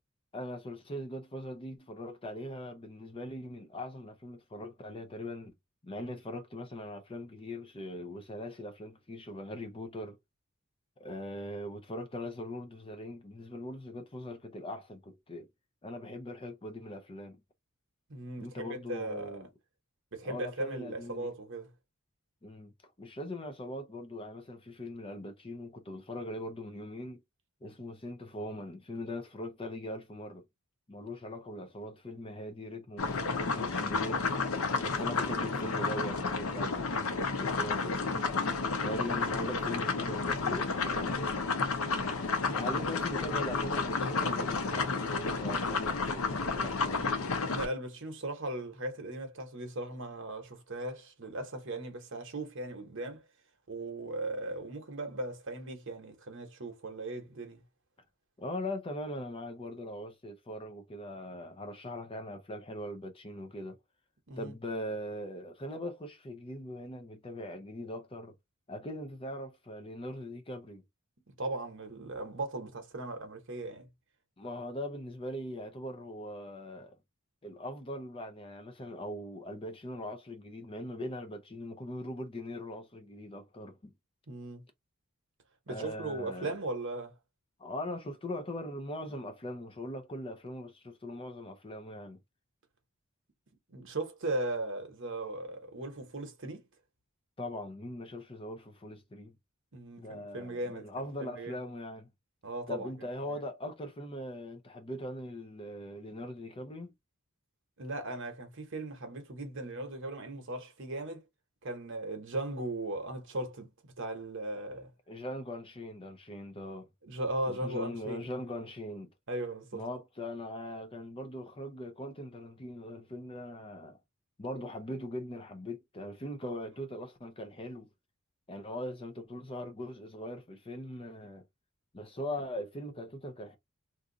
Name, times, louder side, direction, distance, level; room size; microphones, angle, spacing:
voice 1, 0.3-5.5 5.8-10.2 11.0-15.5 15.8-17.4 18.4-19.5 20.2-21.3 22.4-27.2 27.6-30.4 30.9-34.4 34.8-38.3 38.8-41.4 42.5-47.1 58.4-63.8 64.4-68.4 68.7-70.8 74.4-77.0 77.4-83.9 85.7-86.5 87.6-92.2 97.4-99.4 100.0-102.1 102.7-106.9 114.5-114.6 115.1-116.9 117.5-119.1 119.7-124.0 124.4-127.9 128.5-131.4 131.9-133.6, left 1 dB, 25° left, 0.6 m, -41 dB
voice 2, 18.1-19.4 20.1-21.7 42.5-42.8 47.5-53.2 53.7-57.6 64.3-64.5 71.3-73.9 84.3-84.6 85.7-87.1 93.7-96.6 99.7-100.9 101.2-101.6 102.4-102.9 107.8-111.3 111.6-114.9 117.0-118.3 119.3-119.8, right 2 dB, 55° right, 1.0 m, -38 dB
sound 1, 33.0-47.7, left 4 dB, 70° left, 0.7 m, -31 dB
2.6 x 2.4 x 3.8 m
head